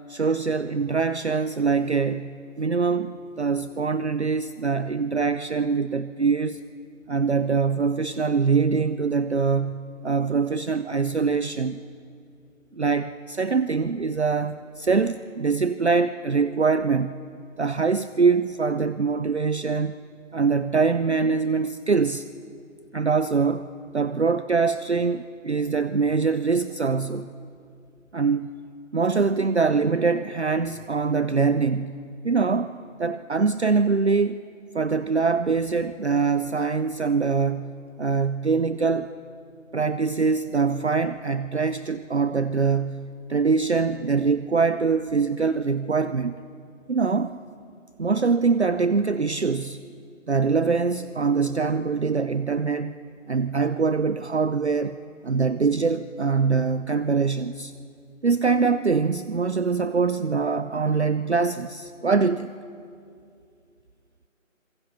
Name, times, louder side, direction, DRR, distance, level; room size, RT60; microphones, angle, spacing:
voice 1, 0.1-2.3 2.6-6.6 7.1-11.8 12.7-17.2 17.6-19.9 20.3-22.3 22.9-23.7 23.9-27.3 28.1-28.5 28.9-32.0 32.2-34.4 34.7-37.7 38.0-39.1 39.7-43.0 43.3-46.3 46.9-47.4 48.0-49.8 50.3-53.0 53.3-55.0 55.2-57.7 58.2-62.5, right 5 dB, 55° right, 13 dB, 0.6 m, -23 dB
26.0 x 22.5 x 5.9 m, 2.4 s
figure-of-eight pair, 165°, 41 cm